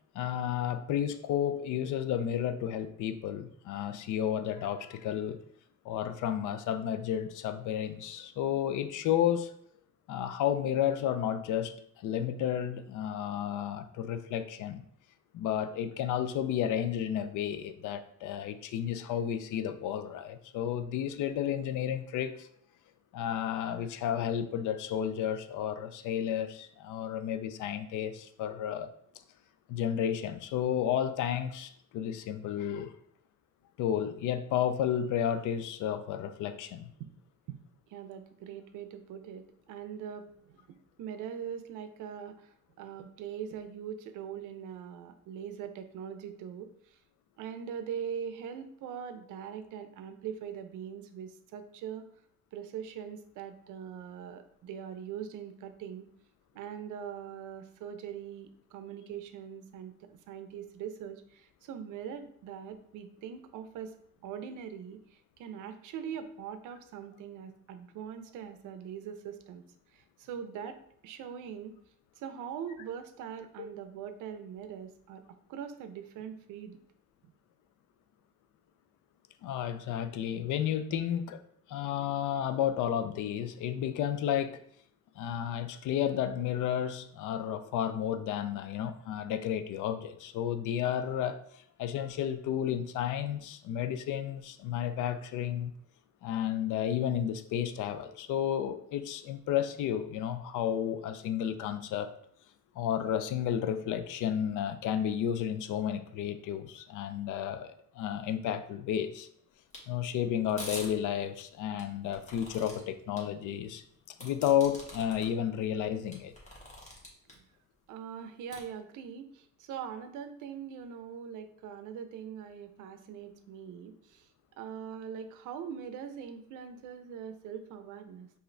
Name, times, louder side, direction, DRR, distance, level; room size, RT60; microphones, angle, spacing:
voice 1, 0.1-5.4 5.8-9.5 10.1-14.8 15.3-22.5 23.1-28.9 29.7-32.9 33.8-36.9 79.4-81.4 81.7-84.6 85.2-95.7 96.2-102.1 102.8-109.3 109.9-113.8 114.2-116.3, left 10 dB, 85° left, 10 dB, 0.5 m, -32 dB
voice 2, 37.9-47.0 47.4-52.0 52.5-56.1 56.5-63.9 64.2-69.6 69.9-71.8 72.2-75.2 75.5-76.8 77.2-77.3 117.3-117.4 117.9-124.3 124.6-128.3, right 8 dB, 90° right, 10 dB, 0.5 m, -42 dB
sound 1, 109.7-109.8 110.5-110.9 111.8-112.8 113.2-113.3 114.2-115.3 115.7-115.8 116.1-117.4 118.5-118.6, left 1 dB, 25° left, 1.4 m, -43 dB
4.8 x 2.6 x 3.2 m, 0.66 s
cardioid pair, 90°, 30 cm